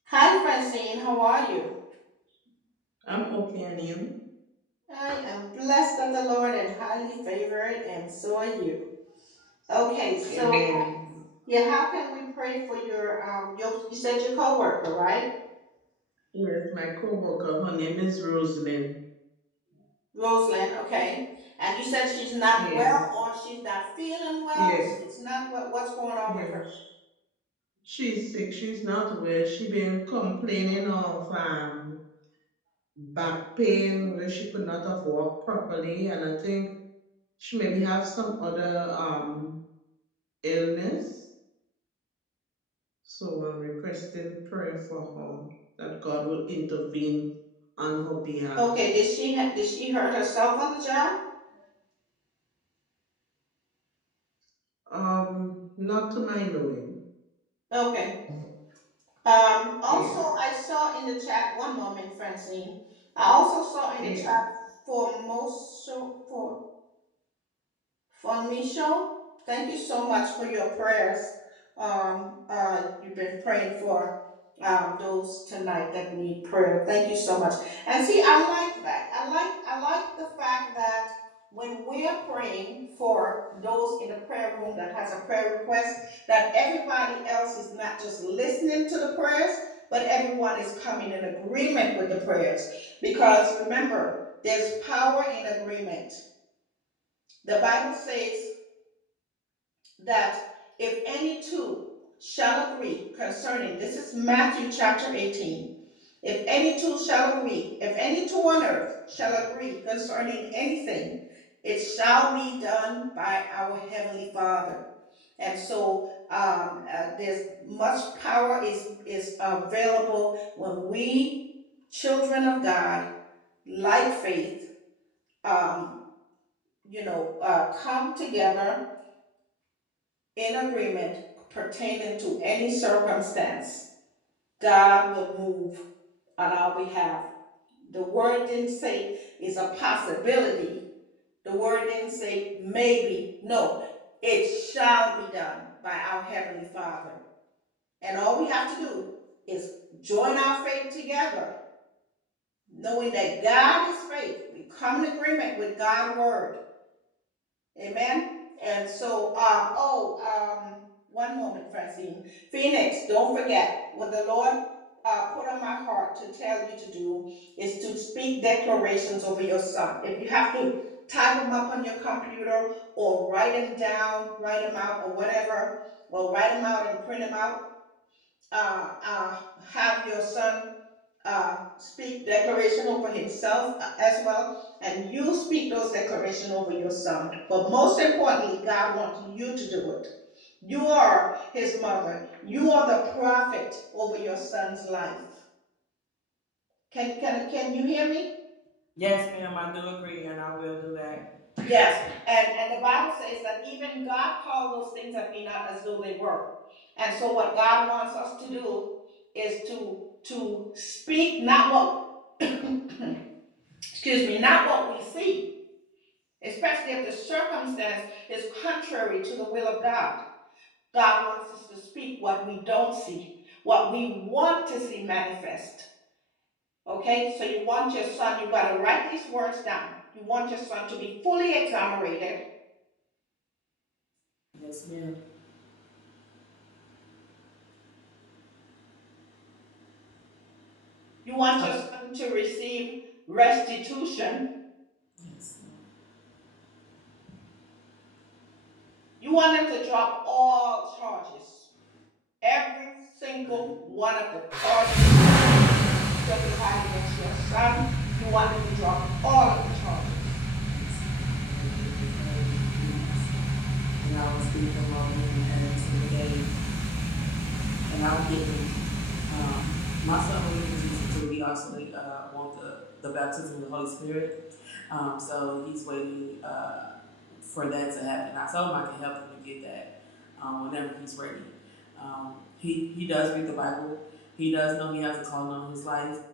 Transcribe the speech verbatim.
Hi Francine, how are you? I'm okay, and you? I am blessed of the Lord and highly favored, and so are you. Okay, so Amen. yeah, how can we pray for your um your you said your coworker, right? Yes, my coworker, her name is Rosalind. Rosalind, okay. And you said she's not Yeah, well or she's not feeling well. yeah, She's not what what's going on with yeah. her? She's sick. She's not well. She been complaining of um back pain where she could not have walked properly, and I think she maybe have some other um illness. So I'm requesting prayer for her that God will intervene on her behalf. Okay, did she ha- did she hurt herself on the job? Um, not to my knowing. Okay. Um, Yeah, also, I saw in the chat, one moment, Francine. I also saw in the yeah. chat for most for for Micho. Thank you so much for your prayers. Um, uh, you've been praying for um those tonight that need prayer. Thank you so much. And see, I like that. I like I like the fact that when we're praying for those in the prayer room that has a prayer request, that everybody else is not just listening to the prayers, but everyone is coming in agreement with the prayers. Because remember, there's power in agreement. The Bible says that if any two shall agree concerning, this is Matthew chapter eighteen, if any two shall agree, if any two on earth shall agree concerning anything, it shall be done by our heavenly Father. And so um uh, there's much power is is available when we, children of God, like faith, um you know uh come together in agreement pertaining to any circumstance. God will move on our behalf. The word didn't say it's a possibility. The word didn't say maybe. No, it shall be done by our Heavenly Father. And all we have to do is join our faith together, knowing that God is faith. We come in agreement with God's word. Amen. And so, um, oh, um, one moment, Francine. Phoenix, don't forget what the Lord uh, put on my heart to tell you to do is to speak declarations over your son. If you have to type them up on your computer or write them down, write them out or whatever, or write them out and print them out, uh, uh, have your son uh, speak declaration over himself uh, as well, and you speak those declaration over your son. But most importantly, God wants you to do it. You are his mother. You are the prophet over your son's life. Can can can you hear me? Yes, ma'am, I do agree, and I will do that. Yes, and and the Bible says that even God called those things that be not as though they were. And so what God wants us to do is to to speak not what excuse me, not what we see, especially if the circumstance is contrary to the will of God. God wants us to speak what we don't see, what we want to see manifest. Okay, so you want your son, you got to write these words down. You want your son to be fully exonerated. Yes, ma'am. You want your son to receive restitution. Yes. You want him to drop all charges. Every single one of the charges that you have against your son, you want him to drop all of the charges. And I will speak the Lord and into the day. And I'll give him, um, my son will be to be actually uh, want the, the baptism of the Holy Spirit. Um, so he's waiting uh, for that to happen. I told him I can help him to get that um, whenever he's ready. Um, he, he does read the Bible. He does know he has a calling on his life.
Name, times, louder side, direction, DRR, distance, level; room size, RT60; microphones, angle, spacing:
voice 1, 0.1-1.7 4.9-8.8 9.7-10.8 11.5-15.2 20.1-21.2 21.6-24.7 25.3-26.4 48.6-51.1 57.7-58.5 59.2-62.7 63.2-64.4 64.9-66.5 68.2-69.0 69.5-71.2 71.8-74.1 74.6-81.0 81.5-89.6 89.9-94.1 94.4-96.2 97.4-98.4 100.0-100.3 100.8-101.8 102.2-105.6 106.2-108.8 109.1-111.1 111.6-114.8 115.4-116.0 116.3-121.3 121.9-123.0 123.7-124.5 125.4-125.9 126.8-128.8 130.4-131.1 131.5-133.8 134.6-135.7 136.4-137.2 137.9-140.8 141.4-143.7 144.2-147.1 148.0-149.0 149.5-149.6 150.0-151.5 152.7-156.5 157.8-158.2 158.6-160.8 161.1-163.7 163.9-164.5 165.0-166.1 166.4-167.2 167.6-170.7 171.1-172.6 173.0-175.7 176.1-177.5 178.5-180.6 181.2-184.5 184.8-189.9 190.6-193.6 193.9-195.2 196.9-198.2 201.6-206.4 207.0-208.8 209.3-209.9 210.2-211.9 212.4-212.7 213.0-213.2 213.9-215.4 216.4-220.1 220.9-221.4 221.7-223.2 223.6-225.7 226.9-229.9 230.1-232.3 241.3-242.9 243.3-244.4 249.2-251.4 252.4-252.9 253.2-255.3 256.2-257.8 258.1-259.0 259.2-260.2, right 1 dB, 45° right, -8 dB, 0.8 m, -26 dB
voice 2, 3.0-4.1 10.3-11.0 16.3-19.0 22.6-23.0 24.5-24.9 26.3-26.9 27.8-32.0 33.0-36.7 37.4-39.6 40.4-41.3 43.1-45.5 45.8-47.3 47.8-48.7 54.9-57.0 59.9-60.2 64.0-64.3, right 1 dB, 90° right, -2 dB, 0.7 m, -30 dB
voice 3, 199.0-201.2 234.5-235.2 241.6-241.7 245.2-245.8 253.4-253.7 260.7-263.2 263.7-266.7 266.9-268.7 269.3-269.8 270.0-286.1, left 1 dB, 35° left, -1 dB, 0.6 m, -33 dB
sound 1, 254.5-271.2, right 1 dB, 15° right, 0.5 m, -26 dB
3.0 x 2.6 x 2.3 m, 0.86 s
head